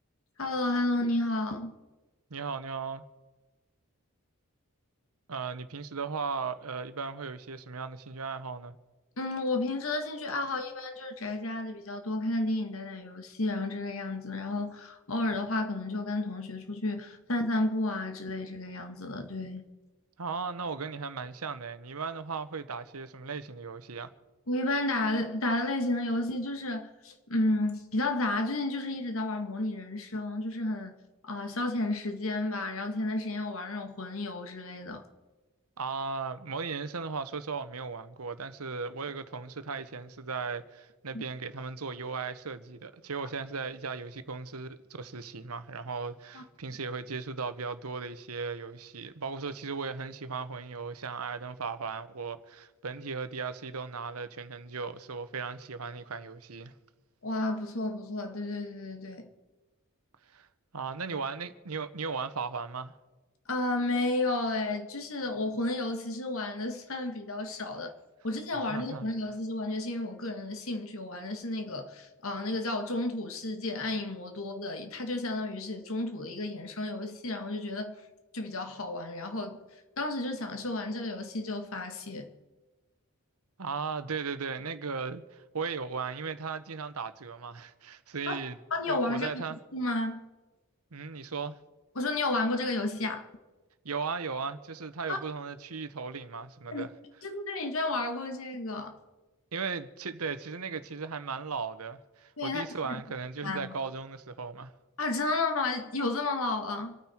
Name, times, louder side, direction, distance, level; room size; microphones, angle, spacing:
voice 1, 0.4-1.8 9.2-19.7 24.5-31.0 31.2-35.0 41.1-41.2 46.3-46.4 57.2-59.3 63.5-67.9 68.2-78.0 78.3-79.6 80.0-82.3 88.3-88.4 88.7-89.3 89.7-90.3 92.0-93.3 95.1-95.2 96.7-96.9 97.2-99.0 102.4-103.0 103.4-103.7 105.0-107.0, left 2 dB, 70° left, 1.9 m, -32 dB
voice 2, 2.3-3.0 5.3-8.8 20.2-24.1 35.8-56.7 60.3-60.5 60.7-62.9 68.7-69.1 83.6-88.6 88.9-89.6 90.9-91.6 93.8-96.9 99.5-104.7, right 5 dB, 85° right, 1.1 m, -37 dB
27.5 x 9.4 x 4.6 m
head